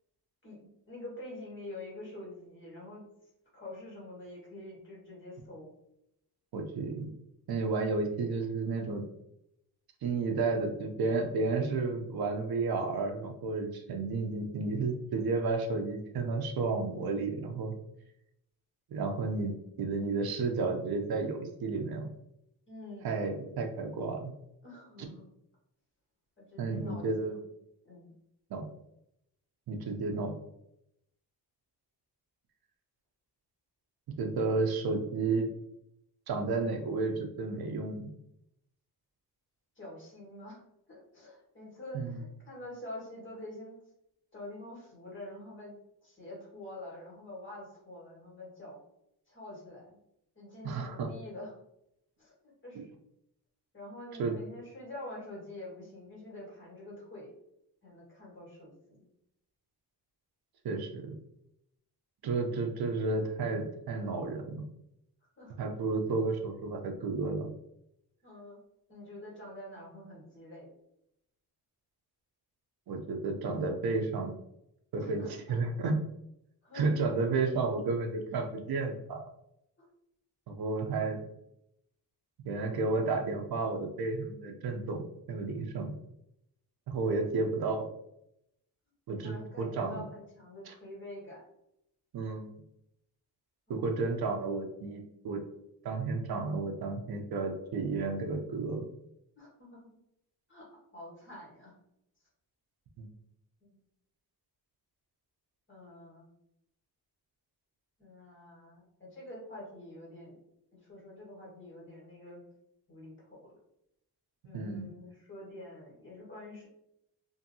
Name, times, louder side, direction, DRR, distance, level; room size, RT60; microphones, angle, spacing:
voice 1, 0.4-3.0 3.5-5.7 22.7-23.1 24.6-25.2 26.4-27.3 27.8-28.1 34.4-34.5 39.8-40.6 40.9-43.7 44.3-45.7 46.0-48.8 49.3-50.0 50.3-51.5 52.2-52.3 52.6-52.8 53.7-57.3 57.8-59.0 65.4-65.5 68.2-68.6 68.9-70.7 75.0-75.3 76.6-76.8 79.8-79.9 89.2-91.4 93.7-93.9 99.4-99.9 100.5-100.7 100.9-101.8 103.6-103.8 105.7-106.3 108.0-110.4 110.7-112.4 112.9-113.5 114.4-116.7, left 1 dB, 30° left, -5 dB, 1.5 m, -46 dB
voice 2, 6.5-7.1 7.5-9.0 10.0-17.8 18.9-22.1 23.0-24.3 26.6-27.4 28.5-28.7 29.7-30.3 34.2-35.5 36.3-38.1 41.9-42.2 50.6-51.1 52.7-52.8 54.2-54.4 60.6-61.1 62.2-64.7 65.6-67.5 72.9-74.3 74.9-76.0 76.7-79.2 80.5-81.2 82.5-86.0 86.9-87.9 89.1-90.0 90.7-90.8 92.1-92.5 93.7-95.4 95.8-98.9 103.0-103.1 114.5-114.9, right 3 dB, 65° right, 4 dB, 0.5 m, -32 dB
2.6 x 2.6 x 2.6 m, 0.80 s
cardioid pair, 105°, 40 cm